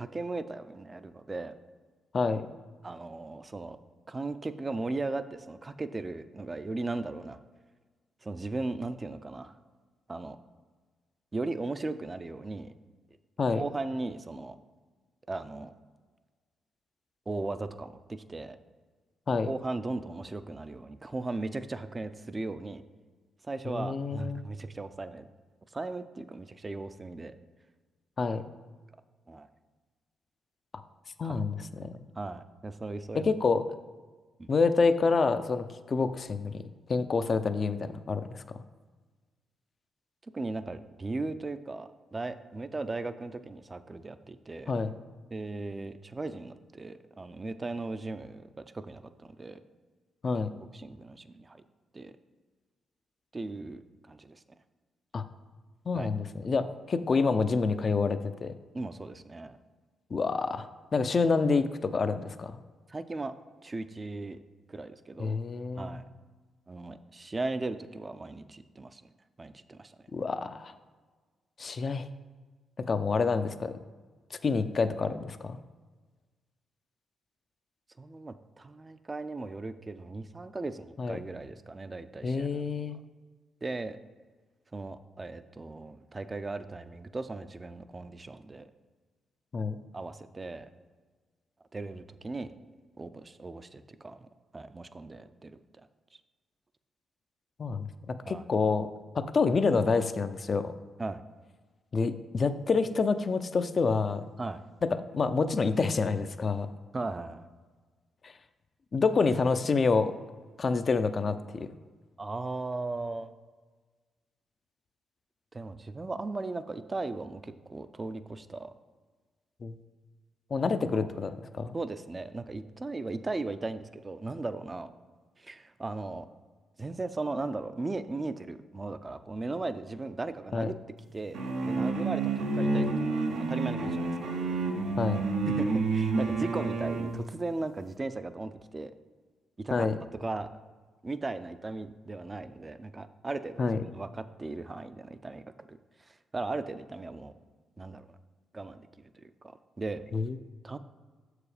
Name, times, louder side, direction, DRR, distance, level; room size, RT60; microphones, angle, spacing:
voice 1, 0.0-1.5 2.8-3.8 4.1-7.4 8.2-9.6 10.1-10.4 11.3-12.7 13.5-14.6 15.3-15.7 17.3-18.6 19.5-22.8 23.5-25.3 25.7-27.4 29.3-29.5 31.2-31.4 32.2-33.3 34.4-34.5 40.3-44.7 45.3-49.6 50.7-51.6 51.9-52.1 53.3-54.4 55.9-56.1 58.7-59.6 62.9-63.3 63.6-64.4 64.7-65.4 65.8-66.0 66.7-69.0 69.4-70.0 78.0-82.6 83.6-84.0 84.7-88.7 89.9-90.7 91.7-92.5 93.0-94.3 94.5-95.6 98.2-98.4 101.0-101.2 104.4-104.6 106.9-107.5 112.2-113.3 115.5-118.7 120.9-121.1 121.7-124.9 125.4-126.3 126.8-130.7 131.1-134.4 135.5-138.9 139.6-139.9 140.2-140.5 141.0-143.7 143.9-147.3 147.8-148.1 148.5-150.0 150.6-150.8, right 3 dB, 30° right, 11 dB, 0.5 m, -37 dB
voice 2, 2.1-2.5 13.4-13.6 19.3-19.5 23.7-24.4 28.2-28.4 31.2-32.0 33.1-33.6 34.5-36.6 36.9-38.4 44.7-44.9 50.2-50.5 55.1-55.2 55.9-58.5 60.1-60.7 60.9-62.5 65.2-66.0 70.1-70.7 71.6-72.1 72.8-73.8 74.3-75.6 81.0-81.2 82.2-83.0 89.5-89.8 97.6-98.9 99.1-100.7 101.9-104.2 104.8-106.7 108.2-108.3 108.9-110.1 110.6-111.7 119.6-119.8 120.5-121.7 130.5-130.7 135.0-135.2 139.7-139.9 143.6-143.8 150.1-150.4, left 4 dB, 45° left, 11 dB, 0.5 m, -28 dB
sound 1, 131.3-137.2, right 3 dB, 80° right, 0.8 m, -29 dB
7.0 x 4.9 x 4.9 m, 1.4 s
cardioid pair, 70°, 0 cm